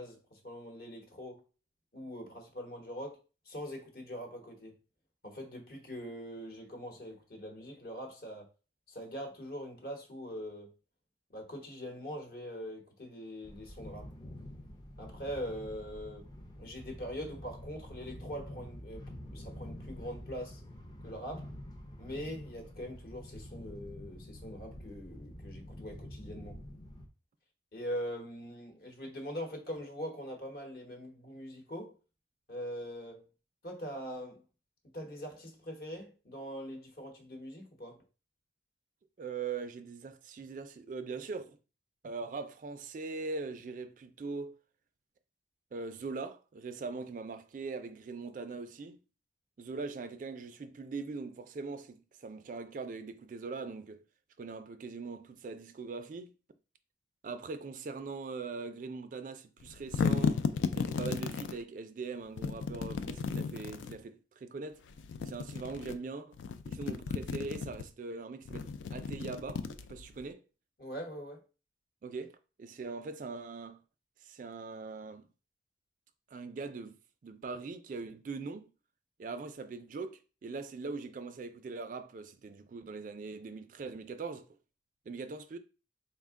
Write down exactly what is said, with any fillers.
principalement de l'électro ou euh, principalement du rock, sans écouter du rap à côté. En fait, depuis que j'ai commencé à écouter de la musique, le rap, ça, ça garde toujours une place où euh, bah, quotidiennement, je vais euh, écouter des, des sons de rap. Après, euh, j'ai des périodes où par contre, l'électro, elle prend une- euh, ça prend une plus grande place que le rap, mais il y a quand même toujours ces sons de, ces sons de rap que, que j'écoute ouais, quotidiennement. Et, euh, et je voulais te demander, en fait, comme je vois qu'on a pas mal les mêmes goûts musicaux, euh, toi, t'as, t'as des artistes préférés dans les différents types de musique ou pas? Euh, j'ai des artistes, des artistes- euh, bien sûr. Euh, rap français, euh, j'irais plutôt euh, Zola, récemment, qui m'a marqué, avec Green Montana aussi. Zola, j'ai un- quelqu'un que je suis depuis le début, donc forcément, c'est, ça me tient à cœur de- d'écouter Zola, donc euh, je connais un peu quasiment toute sa discographie. Après, concernant euh, Green Montana, c'est plus récent. Il a fait pas mal de feats avec S D M, un gros rappeur euh, français qui l'a fait, qui l'a fait très connaître. C'est un style vraiment que j'aime bien. Sinon, mon préféré, ça reste euh, un mec qui s'appelle Ate Yaba. Je sais pas si tu connais. Ouais, ouais, ouais. Ok. Et c'est en fait, c'est un, c'est un, un gars de, de Paris qui a eu deux noms. Et avant, il s'appelait Joke. Et là, c'est là où j'ai commencé à écouter le rap. C'était du coup dans les années deux mille treize-deux mille quatorze. deux mille quatorze, plus.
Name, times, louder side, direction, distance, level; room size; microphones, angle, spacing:
voice 1, 0.0-1.4 1.9-3.2 3.4-4.7 5.2-8.5 8.9-10.7 11.3-14.1 15.0-16.3 16.6-19.0 19.3-20.6 21.0-21.5 22.0-26.6 27.7-31.9 32.5-33.3 33.6-34.4 34.9-38.0 70.8-71.4, equal, 55° left, 1.0 m, -42 dB
sound 1, 13.4-27.1, equal, 20° left, 0.5 m, -47 dB
voice 2, 39.2-41.6 42.0-44.6 45.7-49.0 49.6-54.0 54.4-56.3 57.2-60.4 60.7-64.8 65.2-66.4 66.7-69.6 69.9-70.4 72.0-73.8 74.2-75.2 76.3-77.0 77.2-78.7 79.2-84.5 85.1-85.6, right 4 dB, 45° right, 0.3 m, -41 dB
sound 2, 59.6-61.6 62.4-64.0 64.9-66.0 66.3-67.8 68.4-70.2, left 5 dB, 85° left, 0.4 m, -34 dB
4.3 x 2.1 x 3.6 m
head